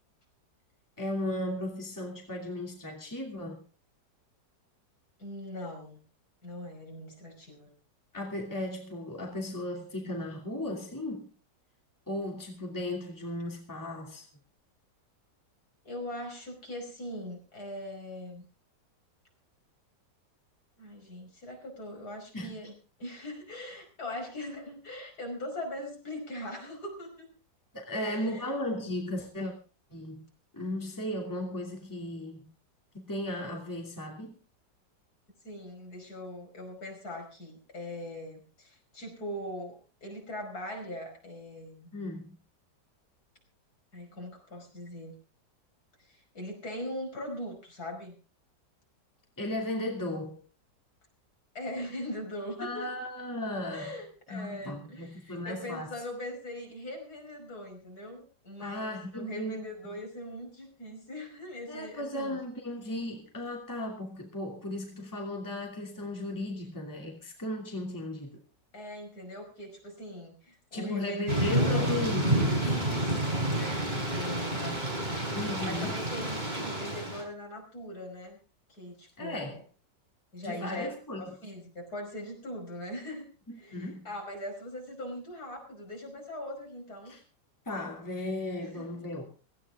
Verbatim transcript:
É uma profissão tipo administrativa? Não, não é administrativa. A pe- é tipo, a pessoa fica na rua, assim? Ou tipo dentro de um espaço? Eu acho que assim, é... Ai, gente, será que eu tô? Eu acho que é- eu acho que eu não tô sabendo explicar. É, me dá uma dica, sei lá, que- não sei, alguma coisa que, que tenha a ver, sabe? Sim, deixa eu, eu vou pensar aqui. É, tipo, ele trabalha. É, Hum, ai, como que eu posso dizer? Ele tem um produto, sabe? ele é vendedor. É vendedor. Ah, ah, tá. Essa foi Eu mais pensei, só que fácil. eu pensei em revendedor, entendeu? Ah, Mas o entendi. revendedor ia ser muito difícil. É, Esse, pois é, eu assim, não entendi. Ah, tá, porque, por, por isso que tu falou da questão jurídica, né? É isso que eu não tinha entendido. é, entendeu? Porque, tipo assim, o Tipo, revender revendedor. produtos. Mas também Uhum. tem vendedora na Natura, né? Que, tipo, É, já de aí já é várias pessoa coisas. física. Pode ser de tudo, né? Uhum. Ah, mas essa você citou muito rápido. Deixa eu pensar outra aqui, então. Tá, vê, vamos ver.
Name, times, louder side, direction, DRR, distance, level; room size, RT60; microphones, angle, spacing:
voice 1, 1.0-3.6 8.1-11.3 12.1-14.3 22.3-22.5 27.7-29.5 29.9-30.3 30.5-32.5 32.9-34.4 41.9-42.3 49.4-50.4 52.6-53.9 54.3-55.9 58.6-59.6 61.7-68.4 70.7-72.7 73.5-73.6 74.5-74.8 75.3-76.0 79.2-79.6 80.4-81.3 83.5-84.1 87.1-87.2 87.7-89.3, left 1 dB, 10° left, 1 dB, 2.8 m, -36 dB
voice 2, 5.2-6.0 6.4-7.7 15.8-18.4 20.8-27.3 27.9-28.5 35.4-41.9 43.9-45.1 46.0-48.2 51.5-52.9 53.7-62.4 68.7-71.9 72.6-74.7 75.7-78.4 78.8-79.5 80.3-83.3 83.6-87.2 88.6-89.0, left 1 dB, 55° left, 2 dB, 5.9 m, -41 dB
Thunder / Rain, 71.3-77.2, right 1 dB, 25° right, 5.5 m, -29 dB
17.5 x 16.0 x 3.7 m, 0.33 s
omnidirectional pair, 1.9 m